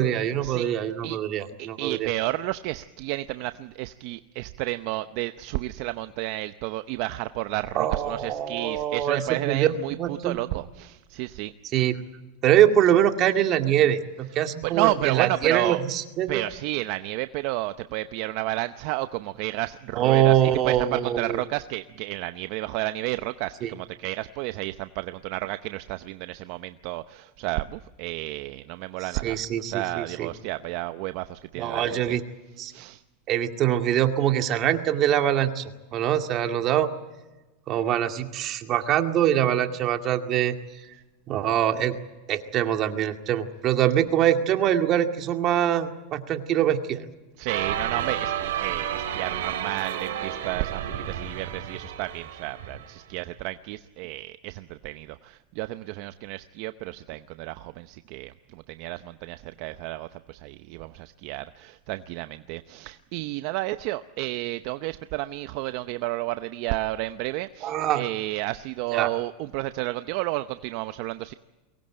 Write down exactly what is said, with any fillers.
Yo no podría, yo no podría. Yo no podría. Y peor los que esquían y también hacen esquí extremo de subirse la montaña del todo y bajar por las rocas con los esquís. Eso me parece también muy puto loco. Sí, sí. Sí, pero ellos por lo menos caen en la nieve. Los que hacen pues no, pero bueno, pero, pero sí, en la nieve, pero te puede pillar una avalancha o como caigas ruedas oh. y que puedes estampar contra las rocas, que, que en la nieve, debajo de la nieve hay rocas. Sí. Y como te caigas, puedes ahí estamparte contra una roca que no estás viendo en ese momento. O sea, uf, eh, no me mola nada. Sí, sí, o sea, sí, sí, digo, sí. hostia, vaya huevazos que tienen. No, yo he visto, he visto unos videos como que se arrancan de la avalancha, ¿o no? ¿Se han notado? Como van así psh, bajando y la avalancha va atrás de... No, es extremo también, extremo. Pero también como hay extremos, hay lugares que son más, más tranquilos para esquiar. Sí, no, no, hombre, es, eh, esquiar normal en pistas azulitas y verdes y eso está bien. O sea, si esquías de tranquis, eh, es entretenido. Yo hace muchos años que no esquío, pero sí también cuando era joven sí que, como tenía las montañas cerca de Zaragoza, pues ahí íbamos a esquiar tranquilamente. Y nada, hecho, eh, tengo que despertar a mi hijo, que tengo que llevarlo a la guardería ahora en breve. Ah, eh, ha sido ya. un placer charlar contigo, luego continuamos hablando.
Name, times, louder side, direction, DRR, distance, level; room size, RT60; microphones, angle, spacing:
voice 1, 0.0-2.1 7.8-10.4 11.7-12.0 12.4-16.4 19.9-21.4 23.6-23.7 29.2-30.3 31.6-32.2 32.6-32.7 33.3-36.9 37.7-40.5 41.3-42.0 42.3-47.1 67.6-68.0 68.9-69.1, right 11 dB, 40° right, 5 dB, 2.2 m, -23 dB
voice 2, 1.6-11.5 14.6-15.8 16.3-32.2 32.7-33.0 47.4-71.3, right 18 dB, 60° right, 11 dB, 0.8 m, -31 dB
sound 1, 47.5-53.2, right 10 dB, 75° right, 4.2 m, -31 dB
23.0 x 19.5 x 8.9 m, 1.1 s
supercardioid pair, 120°, 0 cm